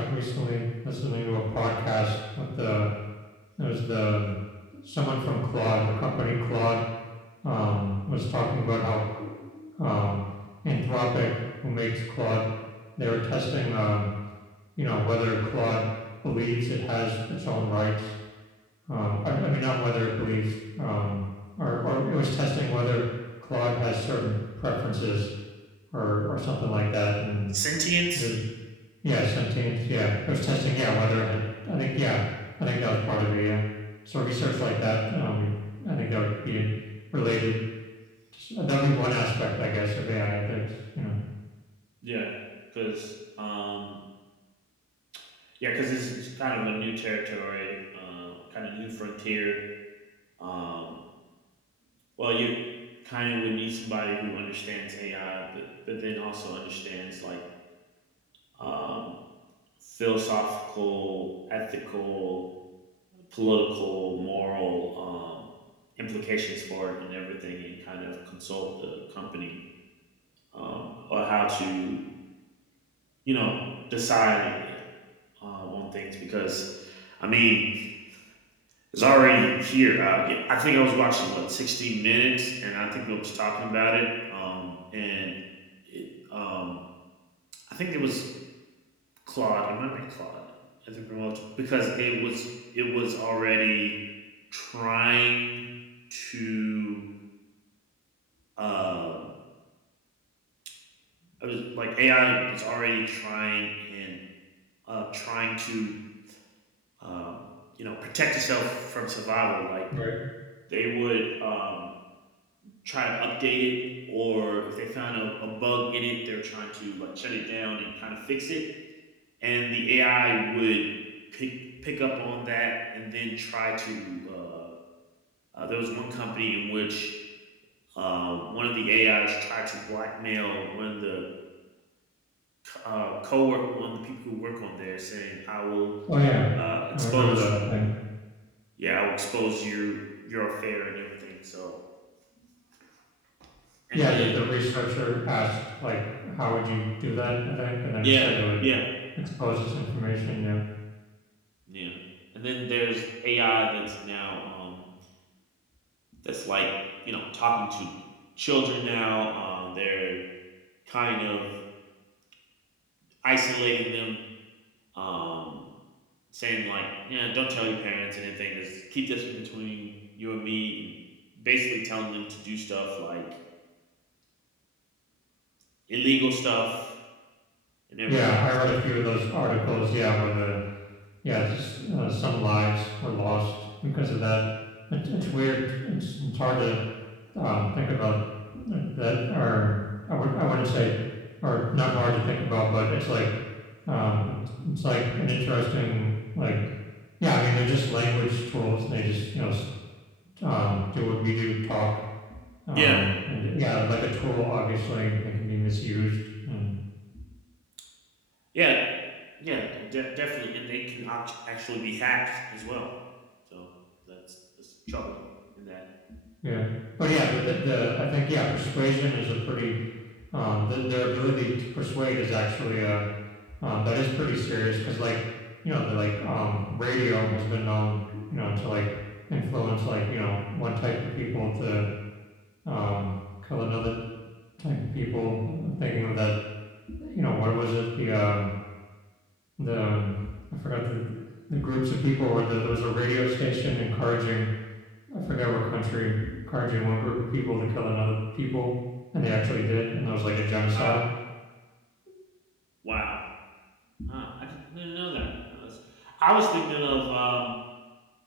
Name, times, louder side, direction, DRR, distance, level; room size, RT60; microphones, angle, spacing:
voice 1, 0.0-2.9 3.6-4.4 4.7-6.8 7.4-10.2 10.6-11.3 11.6-12.4 13.0-14.1 14.8-15.9 16.2-18.1 18.9-21.2 21.6-23.0 23.4-25.3 25.9-27.5 28.1-28.4 29.0-32.2 32.6-33.6 34.1-35.5 35.8-36.7 37.1-37.6 38.3-41.2 109.9-110.1 118.0-118.1 136.1-136.5 136.9-137.9 143.9-148.6 149.4-150.6 178.1-180.6 181.2-183.5 183.8-184.4 184.9-186.8 187.3-188.2 188.5-189.8 190.1-190.9 191.4-193.3 193.9-196.6 197.2-199.6 200.4-201.9 202.7-206.2 206.4-206.7 214.9-215.0 216.4-216.7 217.0-219.8 220.3-223.0 223.6-225.2 225.6-228.9 229.3-231.8 232.6-233.2 233.5-234.0 234.6-236.3 236.9-238.5 239.6-240.3 240.6-241.2 241.5-244.5 245.1-248.7 249.1-251.0 254.0-254.1 255.2-255.3 256.9-257.0, left 1 dB, 20° left, -4 dB, 0.5 m, -27 dB
voice 2, 27.5-28.3 42.0-42.4 42.8-44.0 45.1-45.2 45.6-49.6 50.4-51.0 52.2-52.6 53.0-57.4 58.6-59.2 59.9-62.5 63.1-65.4 66.0-69.6 70.5-72.0 73.3-73.6 73.9-74.8 75.4-77.9 78.9-85.3 85.9-86.8 87.7-88.3 89.3-90.4 90.8-92.5 92.7-94.0 94.5-95.6 96.1-97.1 98.6-99.3 101.4-104.2 104.9-106.0 107.0-107.5 107.8-109.9 110.7-112.0 112.6-118.7 119.4-120.9 121.3-121.5 121.8-124.8 125.5-127.1 128.0-131.2 132.6-136.0 136.5-137.5 138.8-141.8 143.9-144.4 148.0-148.3 148.6-148.9 151.7-152.0 152.3-154.9 156.3-156.8 157.1-157.9 158.4-160.2 160.9-161.6 163.2-164.2 164.9-165.7 166.3-170.9 171.5-173.3 175.9-176.9 177.9-178.8 185.2-185.3 202.7-203.1 208.5-208.9 209.4-212.9 213.5-213.7 214.1-214.2 214.6-215.2 215.6-215.8 250.7-251.0 252.8-253.2 254.1-257.5, right 4 dB, 55° right, 2 dB, 0.3 m, -28 dB
3.4 x 2.1 x 2.5 m, 1.2 s
head